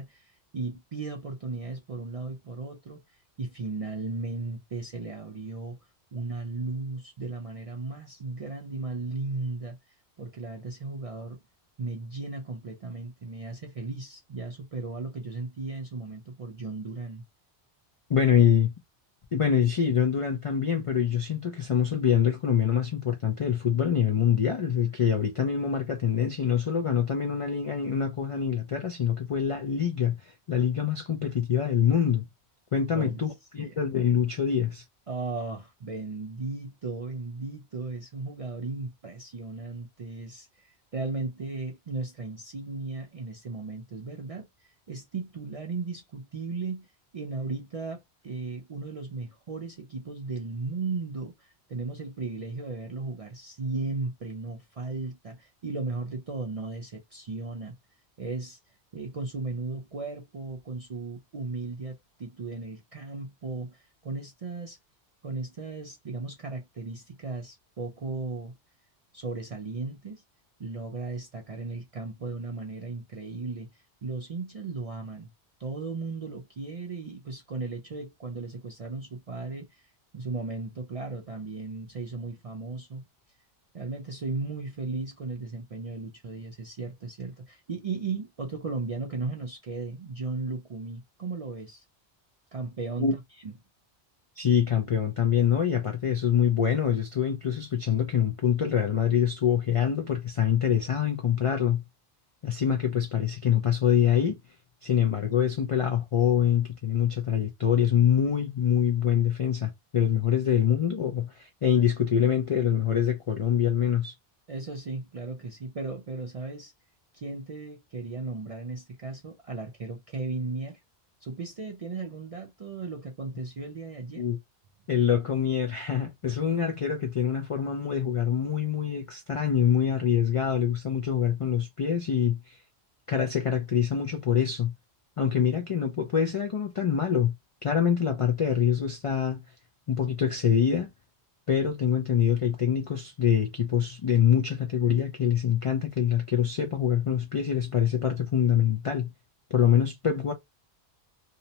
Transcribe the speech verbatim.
y pide oportunidades por un lado y por otro, y finalmente se le abrió una luz de la manera más grande y más linda, porque la verdad ese jugador me llena completamente, me hace feliz, ya superó a lo que yo sentía en su momento por John Durán. Bueno, y, y bueno, y sí, John Durant también, pero yo siento que estamos olvidando el colombiano más importante del fútbol a nivel mundial, el que ahorita mismo marca tendencia y no solo ganó también una liga, una cosa en Inglaterra, sino que fue la liga, la liga más competitiva del mundo. Cuéntame tú, ¿qué Pues piensas de Lucho Díaz? oh, bendito, bendito, es un jugador impresionante, es realmente nuestra insignia en este momento, es verdad, es titular indiscutible en ahorita eh, uno de los mejores equipos del mundo. Tenemos el privilegio de verlo jugar siempre, no falta, y lo mejor de todo, no decepciona. Es eh, con su menudo cuerpo, con su humilde actitud en el campo, con estas, con estas, digamos, características poco sobresalientes, logra destacar en el campo de una manera increíble. Los hinchas lo aman, todo mundo lo quiere y pues con el hecho de cuando le secuestraron su padre, en su momento, claro, también se hizo muy famoso. Realmente estoy muy feliz con el desempeño de Lucho Díaz, es cierto, es cierto. Y, y, y otro colombiano que no se nos quede, John Lucumí, ¿cómo lo ves? Campeón también. Sí, campeón también, ¿no? Y aparte de eso es muy bueno. Yo estuve incluso escuchando que en un punto el Real Madrid estuvo ojeando porque estaba interesado en comprarlo. Lástima que pues parece que no pasó de ahí. Sin embargo, es un pelado joven que tiene mucha trayectoria, es un muy, muy buen defensa, de los mejores del mundo e indiscutiblemente de los mejores de Colombia al menos. Eso sí, claro que sí, pero, pero ¿sabes quién te quería nombrar en este caso? Al arquero Kevin Mier. ¿Supiste, tienes algún dato de lo que aconteció el día de ayer? Mm. El loco Mier es un arquero que tiene una forma muy, de jugar muy, muy extraña y muy arriesgado. Le gusta mucho jugar con los pies y cara- se caracteriza mucho por eso. Aunque mira que no pu- puede ser algo no tan malo. Claramente la parte de riesgo está un poquito excedida, pero tengo entendido que hay técnicos de equipos de mucha categoría que les encanta que el arquero sepa jugar con los pies y les parece parte fundamental. Por lo menos Pep Guardiola.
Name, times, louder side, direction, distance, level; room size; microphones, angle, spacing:
voice 1, 0.0-3.0 3.4-5.8 6.1-9.8 10.2-11.4 11.8-17.2 32.9-33.2 33.6-33.8 35.1-44.5 44.9-46.9 47.1-57.8 58.2-58.6 58.9-64.8 65.2-68.5 69.1-70.2 70.6-75.3 75.6-79.8 80.1-83.1 83.7-91.8 92.5-93.5 114.5-116.7 117.1-120.8 121.2-124.2, right 3 dB, 55° right, 0.4 m, -36 dB
voice 2, 18.1-18.7 19.3-30.2 30.5-32.3 32.7-34.8 93.0-93.1 94.4-101.8 102.4-104.4 104.8-114.1 124.2-124.4 124.9-132.6 133.1-134.7 135.2-137.3 137.6-139.4 139.9-140.9 141.5-149.1 149.5-150.3, left 8 dB, 60° left, 0.3 m, -25 dB
2.7 x 2.0 x 2.7 m
omnidirectional pair, 1.1 m